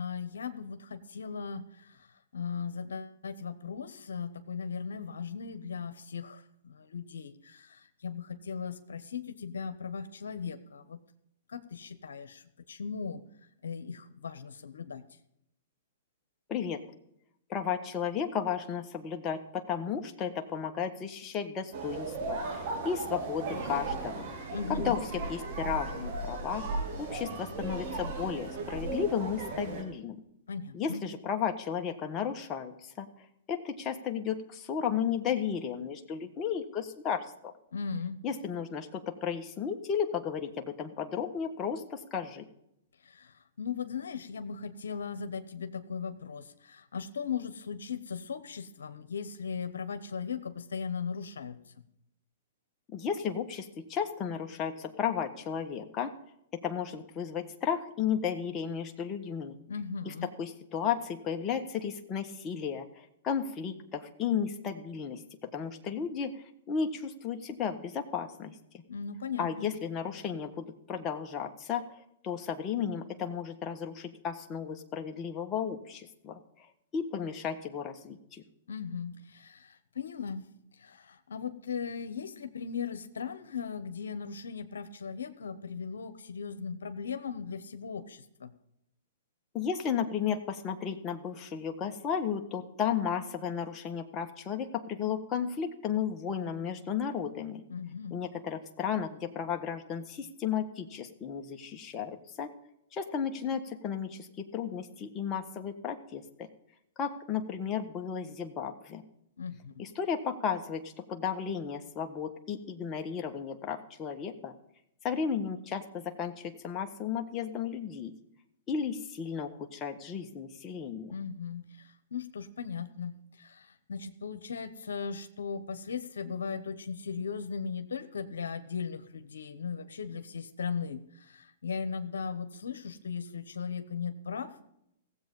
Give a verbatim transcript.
А, я бы вот хотела, а, задать вопрос, а, такой, наверное, важный для всех, а, людей. Я бы хотела спросить у тебя о правах человека. Вот как ты считаешь, почему, э, их важно соблюдать? Привет. Права человека важно соблюдать, потому что это помогает защищать достоинство и свободы каждого. Когда у Мгм. всех есть равные права, общество становится более справедливым и стабильным. Понятно. Если же права человека нарушаются, это часто ведет к ссорам и недовериям между людьми и государством. М. Если нужно что-то прояснить или поговорить об этом подробнее, просто скажи. Ну вот знаешь, я бы хотела задать тебе такой вопрос. А что может случиться с обществом, если права человека постоянно нарушаются? Если в обществе часто нарушаются права человека, это может вызвать страх и недоверие между людьми. И в Мгм. такой ситуации появляется риск насилия, конфликтов и нестабильности, потому что люди не чувствуют себя в безопасности. Ну, А понятно. если нарушения будут продолжаться, то со временем это может разрушить основы справедливого общества и помешать его развитию. Мгм. Поняла. А вот э, есть ли примеры стран, э, где нарушение прав человека привело к серьезным проблемам для всего общества? Если, например, посмотреть на бывшую Югославию, то там массовое нарушение прав человека привело к конфликтам и войнам между народами. В Мгм. некоторых странах, где права граждан систематически не защищаются, часто начинаются экономические трудности и массовые протесты, как, например, было с Зимбабве. Мгм. История показывает, что подавление свобод и игнорирование прав человека со временем часто заканчивается массовым отъездом людей или сильно ухудшает жизнь населения. Мгм. Ну что ж, понятно. Значит, получается, что последствия бывают очень серьезными не только для отдельных людей, но и вообще для всей страны. Я иногда вот слышу, что если у человека нет прав,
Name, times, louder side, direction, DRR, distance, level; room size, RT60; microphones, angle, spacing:
voice 1, 0.0-2.1 2.3-11.0 11.5-13.2 13.6-15.0 24.5-25.0 30.5-31.0 37.7-38.2 43.0-51.6 59.7-60.3 68.9-69.7 78.7-80.4 80.8-88.5 97.7-98.2 109.4-109.7 121.1-134.5, left 6 dB, 85° left, 10 dB, 1.1 m, -38 dB
voice 2, 16.5-16.8 17.5-24.3 24.7-25.0 25.3-26.6 27.0-30.2 30.7-33.1 33.5-37.5 38.2-42.5 52.9-56.1 56.5-59.6 60.0-66.3 66.7-68.5 69.4-71.9 72.2-76.4 76.9-78.4 89.5-97.6 98.1-102.5 102.9-106.5 107.0-109.0 109.8-114.5 115.0-118.1 118.7-121.1, left 7 dB, 25° left, 4 dB, 1.5 m, -34 dB
sound 1, 21.7-29.8, right 3 dB, 55° right, 3.8 m, -36 dB
16.5 x 8.0 x 5.4 m, 0.77 s
hypercardioid pair, 130°, 0 cm